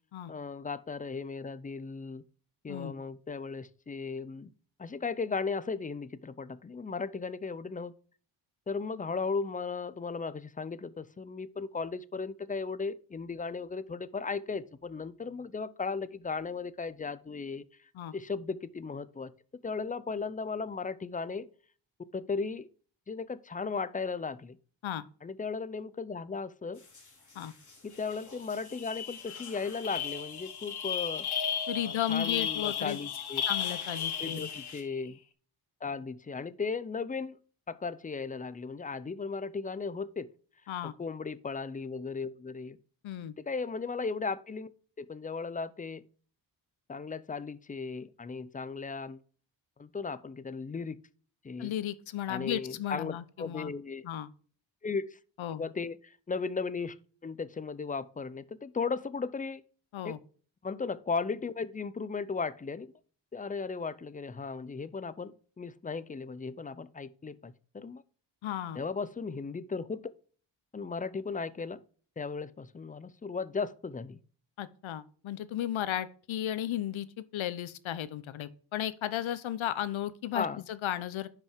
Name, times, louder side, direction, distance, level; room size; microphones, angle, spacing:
voice 1, 0.3-2.2 2.6-4.5 4.8-7.9 8.7-17.6 18.1-19.3 19.6-21.5 22.1-22.7 23.1-24.6 25.2-26.8 27.8-31.3 31.7-33.4 34.2-35.2 35.8-37.4 37.7-40.3 41.0-42.8 43.4-44.7 45.0-46.0 46.9-49.2 49.8-51.0 51.4-51.7 52.3-54.1 54.8-55.2 55.5-59.6 60.0-60.2 60.6-62.9 63.3-68.0 68.7-70.1 70.7-71.8 72.2-74.2 80.3-80.6, left 4 dB, 20° left, 0.5 m, -36 dB
sound 1, 26.7-34.8, left 3 dB, 40° left, 4.4 m, -53 dB
sound 2, 28.1-28.2 28.5-34.9, left 8 dB, 55° left, 1.2 m, -35 dB
voice 2, 31.7-33.0 33.5-34.5 40.7-40.9 43.0-43.3 51.6-53.7 54.0-54.3 55.4-55.6 59.9-60.2 68.4-68.8 74.6-81.3, left 11 dB, 75° left, 0.9 m, -34 dB
10.5 x 5.6 x 4.5 m
wide cardioid pair, 145°, 47 cm